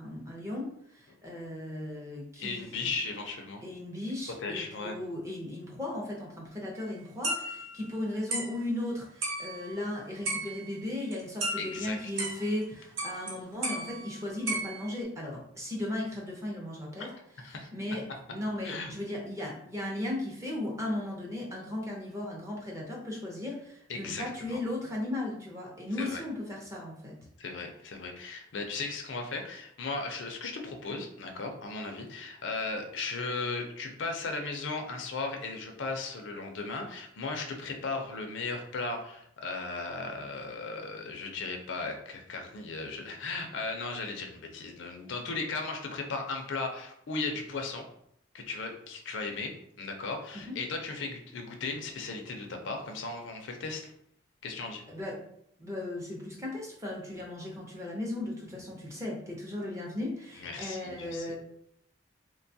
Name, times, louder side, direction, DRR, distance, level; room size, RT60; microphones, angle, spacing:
voice 1, 0.0-2.9 3.6-17.1 17.4-27.2 50.3-50.5 54.9-55.2 55.6-61.3, left 1 dB, 15° right, -2 dB, 0.5 m, -36 dB
voice 2, 2.4-3.6 4.4-5.0 11.6-12.3 17.0-17.7 18.6-18.9 23.9-24.6 26.0-26.2 27.4-47.8 48.3-49.5 49.8-53.8 54.4-54.8 60.4-61.3, left 3 dB, 65° left, 3 dB, 0.5 m, -36 dB
sound 1, 7.2-8.0 8.3-8.6 9.2-9.8 10.3-10.9 11.1-12.6 13.0-13.3 13.6-15.0, right 2 dB, 75° right, 0.9 m, -35 dB
3.1 x 2.2 x 2.6 m, 0.71 s
head